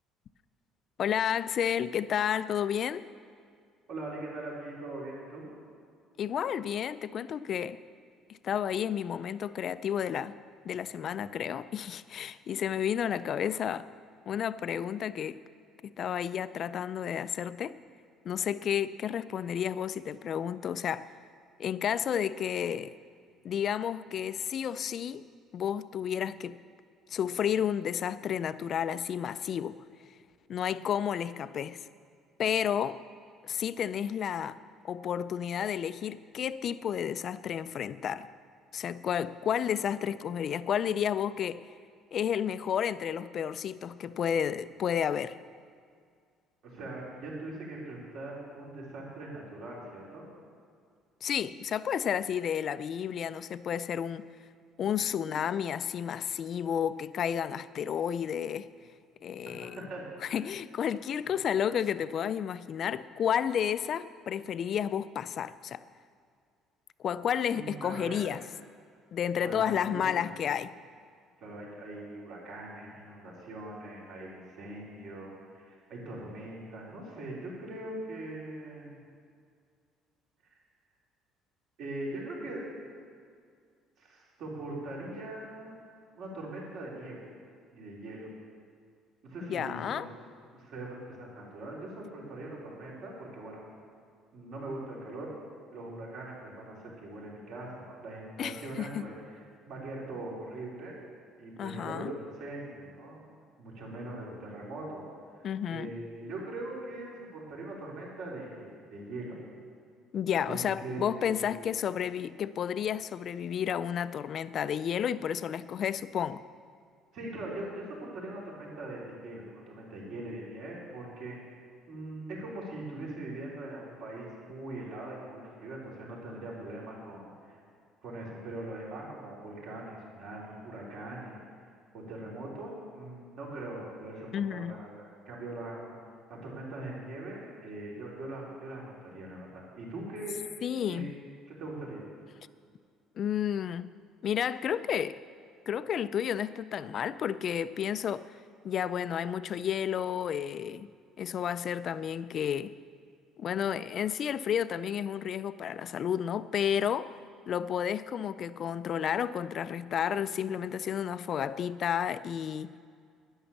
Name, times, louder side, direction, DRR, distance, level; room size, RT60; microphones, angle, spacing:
voice 1, 1.0-3.0 6.2-7.8 8.3-10.4 10.6-13.9 14.3-15.4 16.0-17.8 18.2-21.1 21.6-23.0 23.4-25.2 25.5-26.6 27.1-29.8 30.5-31.9 32.4-33.0 33.4-34.6 34.8-38.3 38.7-41.7 42.1-45.4 51.2-54.2 54.8-58.7 59.2-59.8 60.2-65.8 67.0-68.4 69.1-70.7 89.4-90.1 98.4-99.1 101.6-102.1 105.4-105.9 110.1-116.4 134.3-134.8 140.6-141.1 143.2-143.9 144.2-145.2 145.7-148.2 148.6-150.9 151.2-152.7 153.4-157.1 157.5-162.8, left 9 dB, 40° left, 15 dB, 0.3 m, -31 dB
voice 2, 3.9-5.5 46.6-50.2 55.1-55.3 59.6-60.1 67.5-68.4 69.4-70.2 71.4-79.0 81.8-82.6 84.0-85.8 86.2-87.3 87.7-88.3 89.2-90.1 90.5-93.6 94.3-95.3 95.7-99.1 99.7-100.9 101.4-103.2 103.6-105.0 105.7-109.4 110.5-111.8 117.1-121.4 121.9-127.6 128.0-131.4 131.9-135.9 136.4-140.4 140.9-141.2 141.5-142.0, right 2 dB, 60° right, -4 dB, 3.9 m, -41 dB
11.0 x 10.5 x 7.1 m, 2.2 s
cardioid pair, 160°, 0 cm